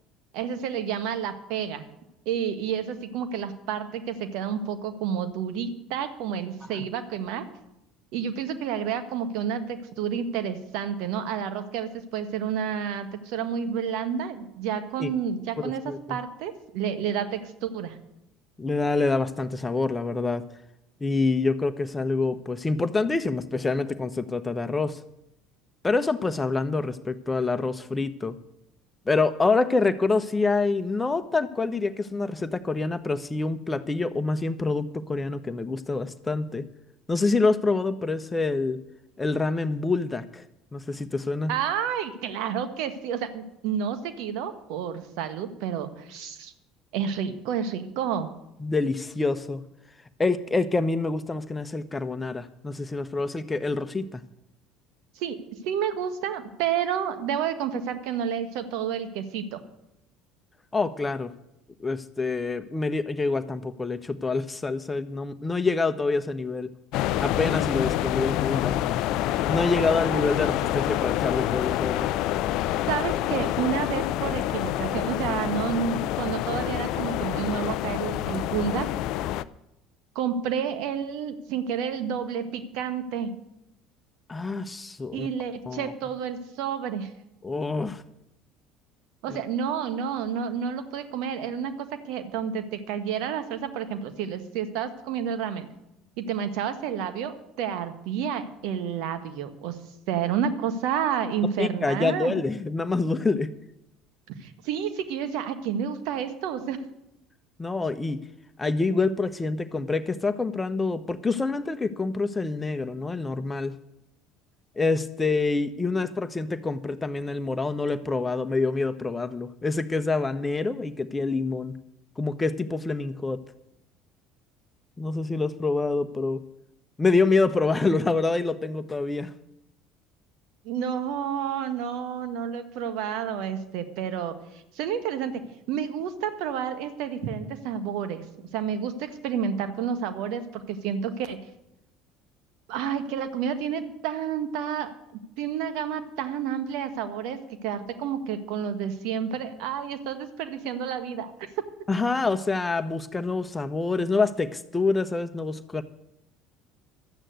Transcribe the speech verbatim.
Ese se le llama la pega. Y, y es así como que la parte que se queda un poco como durita, como el se iba a quemar. Y yo pienso que le agrega como que una textura interesante, ¿no? Al arroz que a veces puede ser una textura muy blanda, ya Sí, con, ya por con esas eso. partes le, le da textura. Le da, le da bastante sabor, la verdad. Y yo creo que es algo, pues, importantísimo, especialmente cuando se trata de arroz. Pero eso, pues, hablando respecto al arroz frito. Pero ahora que recuerdo, sí hay, no tal cual diría que es una receta coreana, pero sí un platillo, o más bien producto coreano que me gusta bastante. No sé si lo has probado, pero es el, el ramen buldak. No sé si te suena. Ay, claro que sí. O sea, no seguido por salud, pero es rico, es rico. Delicioso. El, el que a mí me gusta más que nada es el carbonara. No sé si lo has probado, es el que, el rosita. Sí, sí me gusta, pero debo de confesar que no le he hecho todo el quesito. Oh, claro. Este, me di- yo igual tampoco le echo toda la salsa. No, no he llegado todavía a ese nivel. Apenas si lo descubrí en buldak. No he llegado al nivel de resistencia para echarle todo. Sabes que una vez por equivocación, o sea, no, cuando todavía era como que muy nuevo acá el, el Bulldog, compré el, sin querer, el doble picante Ah, y su... le eché Oh, todo el sobre. oh, O sea, no, no, no, no lo pude comer. Era una cosa que donde te cayera la salsa, por ejemplo, si, les- si estabas comiendo el ramen y te manchabas el labio, te ardía el labio. O sea, era una cosa no pica, ya infernal. duele. Nada más duele. Sí, sí, que yo decía, ¿a quién le gusta esto? O sea, No, y ah, yo igual por accidente compré, que estaba comprando, porque usualmente el que compro es el negro, ¿no? El normal. Este, y una vez por accidente compré también el morado, no lo he probado, me dio miedo probarlo. Ese que es habanero y que tiene limón, como que es tipo Fleming Hot. No sé si lo has probado, pero me dio miedo probarlo, la verdad, y lo tengo todavía. no, no, no lo he probado, este, pero suena interesante. Me gusta probar este diferentes sabores. O sea, me gusta experimentar con los sabores porque siento que, ay, que la comida tiene tanta, tiene una gama tan amplia de sabores que quedarte como que con los de siempre, ay, estás desperdiciando la vida. Ajá, o sea, buscar nuevos sabores, nuevas texturas, ¿sabes? Nuevos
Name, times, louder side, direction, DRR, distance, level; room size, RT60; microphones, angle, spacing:
voice 1, 0.3-1.8 2.2-7.4 8.1-15.8 16.1-18.0 41.5-46.5 46.9-48.3 55.1-55.4 55.6-59.6 72.9-78.9 80.1-83.3 85.1-87.1 89.2-95.7 96.2-99.8 100.1-102.4 104.4-106.8 130.6-134.3 134.7-135.4 135.7-138.2 138.5-141.4 142.7-144.9 145.4-151.6, right 8 dB, 60° right, 9 dB, 1.5 m, -30 dB
voice 2, 15.6-16.0 18.6-20.5 21.0-25.0 25.8-28.4 29.1-36.7 37.1-38.8 39.2-40.4 40.7-41.5 48.6-49.6 50.2-54.2 60.7-61.3 61.8-66.7 67.2-69.0 69.5-72.1 84.3-85.3 85.7-85.9 87.4-88.0 89.3-89.4 101.6-103.5 107.6-108.2 108.6-113.8 114.8-121.7 122.2-123.4 125.0-126.4 127.0-129.3 151.9-155.8, left 3 dB, 20° left, 11 dB, 1.0 m, -26 dB
sound 1, 66.9-79.4, left 13 dB, 60° left, 0.5 m, -27 dB
12.5 x 8.9 x 8.0 m, 0.86 s
figure-of-eight pair, 60°, 0 cm